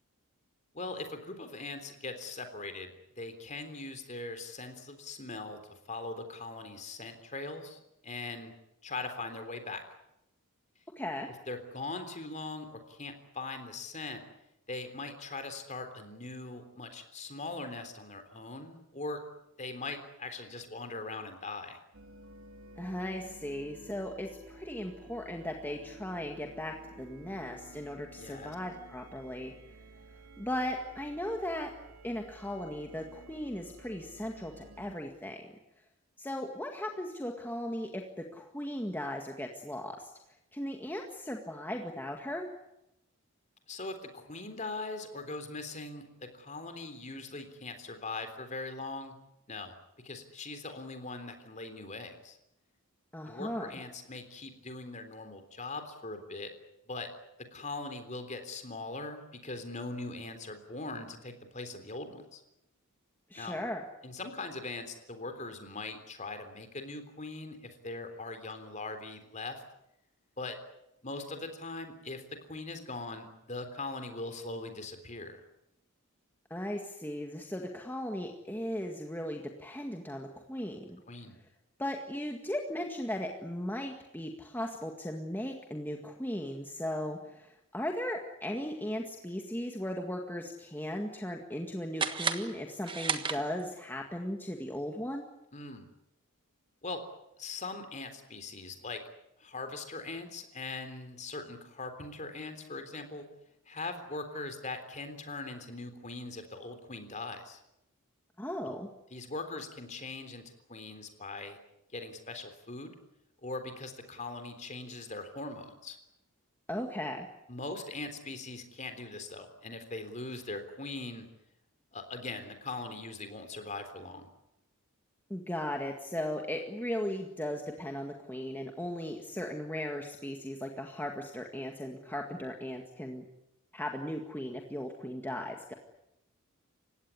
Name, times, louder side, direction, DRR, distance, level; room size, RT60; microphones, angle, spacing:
voice 1, 0.7-5.6 5.9-8.5 8.8-9.8 11.5-14.2 14.7-19.2 19.6-21.8 28.1-28.6 43.7-46.0 46.3-49.2 49.5-49.8 50.0-52.4 53.3-56.5 56.9-57.1 57.5-62.4 63.4-63.6 64.0-69.6 70.4-70.6 71.0-72.2 72.5-75.4 81.1-81.3 95.5-95.8 96.8-97.0 97.4-99.0 99.4-103.3 103.7-107.6 108.6-108.8 109.1-110.4 110.7-111.6 111.9-112.9 113.4-116.0 117.5-121.3 121.9-124.3, left 3 dB, 35° left, 8 dB, 3.6 m, -41 dB
voice 2, 11.0-11.3 22.8-29.5 30.4-31.7 32.0-35.4 36.2-40.1 40.5-42.5 53.1-53.7 63.3-63.8 76.5-81.0 81.8-95.2 108.4-108.9 116.7-117.3 125.3-133.2 133.7-135.7, left 1 dB, 10° left, 2 dB, 1.9 m, -37 dB
sound 1, 21.9-34.9, right 2 dB, 65° right, 3.2 m, -53 dB
sound 2, 91.9-93.9, right 5 dB, 20° right, 1.4 m, -34 dB
29.5 x 16.5 x 9.7 m, 0.85 s
head